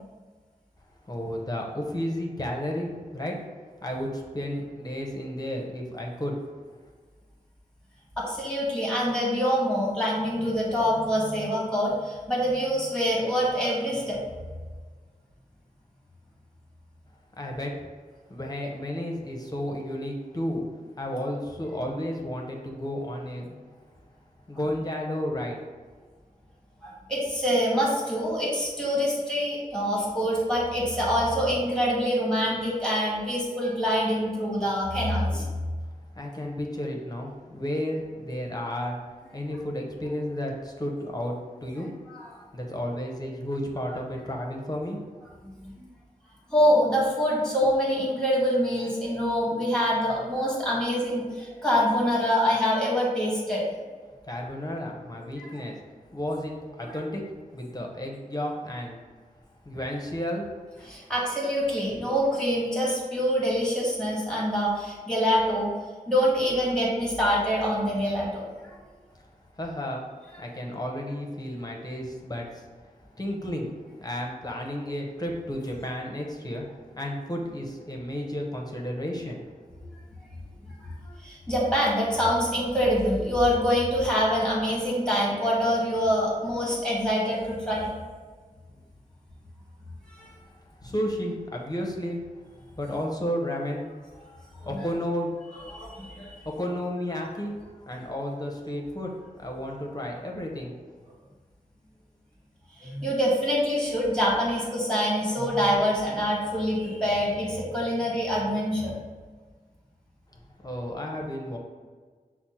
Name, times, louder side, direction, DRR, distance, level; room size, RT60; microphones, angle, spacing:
voice 1, 1.1-3.4 3.8-6.4 17.4-17.7 18.3-20.7 21.0-23.6 24.5-25.6 36.1-39.0 39.3-41.4 41.6-41.9 42.5-45.0 54.3-55.8 56.1-57.3 57.5-59.0 59.6-60.5 60.8-60.9 69.2-69.3 69.6-70.0 70.4-72.7 73.1-76.6 77.0-79.5 90.8-92.2 92.8-93.8 94.6-95.3 96.4-97.6 97.8-100.7 110.6-111.6, left 1 dB, 25° left, 0 dB, 0.8 m, -32 dB
voice 2, 8.2-14.2 26.8-35.5 42.1-42.2 45.4-45.7 46.5-53.6 55.4-55.6 60.9-65.7 66.1-68.8 71.8-72.0 81.0-87.9 90.1-90.3 94.7-94.8 95.7-96.3 102.8-108.9, equal, 5° left, -5 dB, 1.4 m, -25 dB
6.0 x 2.1 x 4.2 m, 1.4 s
wide cardioid pair, 80°, 15 cm